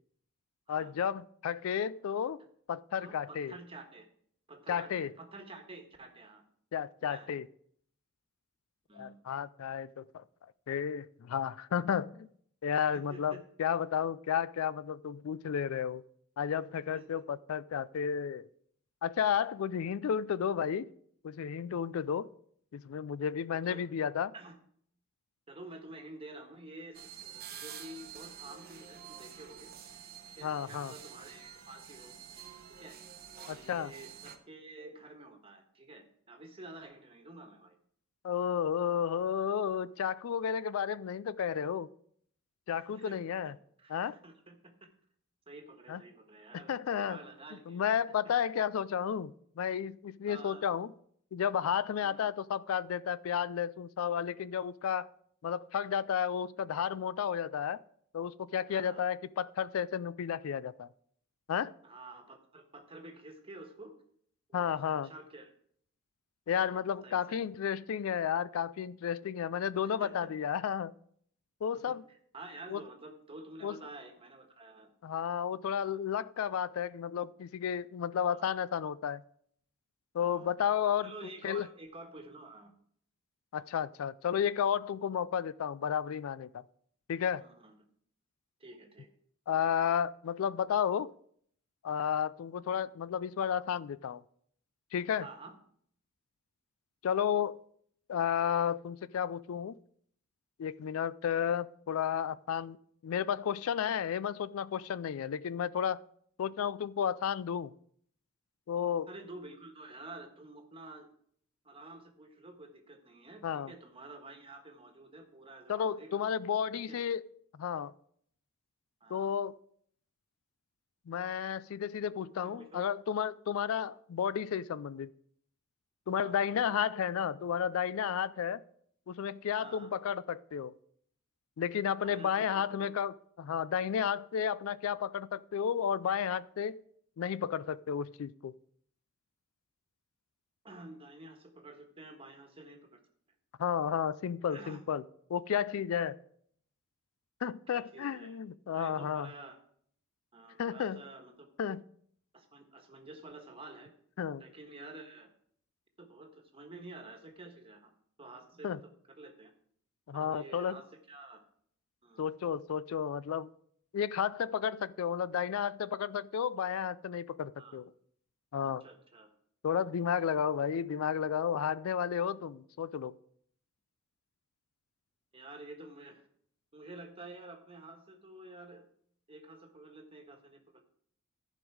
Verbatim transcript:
और जब थके तो पत्थर तो काटे। पत्थर चाटे। पत्थर काटे, चाटे। पत्थर चाटे चाटे, हाँ। चा, क्या है? चाटे। यार हम्म। हाथ आए तो सब काटे। हाँ। यार मतलब क्या बताऊँ, क्या क्या मतलब तुम पूछ ले रहे हो। आज जब थकते हो पत्थर चाटे। अच्छा यार, कुछ हिंट उंट दो भाई, कुछ हिंट उंट दो इसमें मुझे भी, मैंने भी चलो, दिया था। चलो मैं तुम्हें हिंट दे रहा हूँ। ये समझो कि बहुत आम चीज है, तुम देखे होगे। ठीक है, हाँ क्या हाँ। पता तुम्हारे पास ही हो। ठीक है। और अच्छा। ये सबके घर में होता है। ठीक है। अब इससे ज्यादा हिंट नहीं दूंगा मैं भाई। ओ, ओ, ओ चाकू वगैरह के बारे में नहीं तो कह रहे हो? चाकू तो नहीं है? हाँ सही पकड़े, हाँ। सही पकड़े यार, दिमाग लगा मैं पता लेकिन। है क्या सोचा हूँ, मैं इस, इसलिए हाँ। सोचा हूँ कि जब हाथ में आता है हम्म। तो सब काट देता है, प्याज लहसुन सब, लेकिन जब उसका मतलब थक जाता है, वो उसका धार मोटा हो जाता है, तो उसको क्या किया जाता हाँ, है कि पत्थर से ऐसे नुकीला किया जाता है। हाँ हाँ, पत्थर पत्थर पे घिस के उसको वो हाँ हाँ। शार्प किया। यार मतलब सही, काफी सही। इंटरेस्टिंग है यार, काफी इंटरेस्टिंग है, मैंने दोनों बता दिया। वो सब, हाँ यार, वो तो मतलब दो तुमने वो बताया, एक मैंने बताया। हाँ, वो थोड़ा लक का बात है कि मतलब किसी के मतलब आसान आसान होता है। तो हाँ, बताओ और चलो एक खेल। और एक और पूछ लो, हाँ। अच्छा अच्छा, चलो एक और तुमको मौका देता हूँ बराबरी में आने का। ठीक है। हम्म, हम्म, ठीक है, ठीक। आ, मतलब बताओ। आ, तुमको थोड़ा मतलब इस बार आसान देता हूँ। ठीक है। हाँ, हाँ। चलो। आ, तुमसे क्या पूछूं? एक मिनट, थोड़ा आसान। मेरे पास क्वेश्चन है, ये मत सोचना क्वेश्चन नहीं है, लेकिन मैं थोड़ा सोच रहा हूँ कि तुमको आसान दूं। तो अरे दो, बिल्कुल दो यार, तुम अपना आराम से पूछ लो, कोई दिक्कत नहीं है। ठीक हाँ, है, तुम्हारा भाई यहाँ पे मौजूद है, पूरा चलो जवाब देगा। तुम्हारे बॉडी ठीक से। है। हाँ। हाँ, तो मैं सीधे सीधे पूछता मुझसे हूँ, पूछ लो। अगर तुम्हारा तुम्हारा बॉडी से ही संबंधित, तुम्हारा हाँ, दाहिना पूछो। हाथ है ना, तुम्हारा दाहिना हाथ है, उसमें क्या हाँ, तुम हाँ। पकड़ सकते हो, लेकिन अपने दाहिने से बाएं क्या हाथ में पकड़? का। हाँ, दाहिने हाथ से अपना क्या पकड़ सकते हो और बाएं हाथ से नहीं पकड़ सकते हो उस चीज को। दाहिने हाथ से पकड़ सकते हैं, बाएं हाथ से नहीं पकड़ सकते। हाँ हाँ, सिंपल सिंपल। वो क्या चीज है? क्या चीज है? अरे ये हाँ तो बड़ा हाँ। अ, बड़ा सा मतलब असमं, असमंजस वाला सवाल है। लेकिन यार, ये तो बहुत समझ में नहीं आ रहा है, ऐसा क्या चीज है। हम तो हाथ से मतलब कर लेते हैं, लेकिन हाँ, ये थोड़ा हाथ से क्या? हम्म, सोचो सोचो, मतलब एक हाथ से पकड़ सकते हो, मतलब दाहिना हाथ से पकड़ सकते हो, बायां हाथ से नहीं पकड़ सकते हाँ। हो। हाँ। अच्छा, अच्छा। थोड़ा दिमाग लगाओ भाई, दिमाग लगाओ, हारने वाले हो तुम, सोच लो। यार ये तो मुझे मुझे लगता है यार, अपने हाथ से तो यार एक हाथ से पकड़ लेते हैं, एक हाथ से नहीं पकड़ सकते।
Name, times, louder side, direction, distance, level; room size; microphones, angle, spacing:
voice 1, 0.7-2.4 2.7-3.5 4.7-5.1 6.7-7.4 8.9-10.2 10.7-12.3 12.6-16.0 16.4-18.5 19.0-20.9 21.2-22.3 22.7-24.3 30.4-30.9 33.5-33.9 38.2-41.9 42.7-43.5 43.9-44.2 45.9-46.0 46.5-47.2 47.7-50.9 51.3-55.1 55.4-57.8 58.1-60.9 61.5-61.7 64.5-65.1 66.5-70.9 71.6-72.0 72.7-72.8 73.6-73.7 75.0-79.2 80.1-81.1 81.4-81.7 83.5-86.6 87.1-87.4 89.5-91.1 91.8-94.2 94.9-95.2 97.0-97.6 98.1-99.8 100.6-102.8 103.0-106.0 106.4-107.7 108.7-109.1 113.4-113.7 115.7-117.2 117.6-117.9 119.1-119.6 121.1-125.1 126.1-128.6 129.1-130.7 131.6-136.8 137.2-138.5 143.6-145.0 145.3-146.2 147.4-149.3 150.6-151.0 151.6-151.8 154.2-154.4 158.6-158.8 160.1-160.8 162.2-163.5 163.9-167.9 168.5-168.8 169.6-173.1, left 8 dB, 75° left, 0.3 m, -32 dB
voice 2, 3.0-4.1 4.5-6.4 7.1-7.3 8.9-9.1 12.9-13.4 16.9-17.1 23.5-23.8 24.3-24.6 25.5-29.7 30.4-32.2 32.7-33.0 33.3-37.8 38.9-39.0 42.7-43.5 43.8-43.9 44.2-44.7 45.5-47.8 50.3-50.7 52.0-52.3 58.7-59.1 61.8-63.9 64.5-64.7 65.0-65.5 66.5-67.4 69.8-70.3 71.7-74.9 75.8-75.9 78.3-78.5 80.2-80.6 81.0-82.7 87.4-87.7 88.6-89.1 95.2-95.5 109.1-111.1 111.6-116.2 116.9-117.0 119.0-119.3 122.4-122.9 123.8-123.9 126.2-126.7 129.5-129.9 132.0-132.9 140.6-143.0 144.5-144.9 147.7-148.4 148.7-149.6 150.3-151.5 152.3-153.9 154.4-155.3 156.0-157.9 158.2-158.7 159.2-159.5 160.1-161.4 162.0-162.2 167.6-167.8 168.8-169.3 175.3-176.3 176.7-178.9 179.3-180.8, right 2 dB, 25° right, 1.4 m, -50 dB
sound 1, 26.9-34.4, right 9 dB, 45° right, 0.9 m, -49 dB
14.5 x 5.5 x 4.6 m
head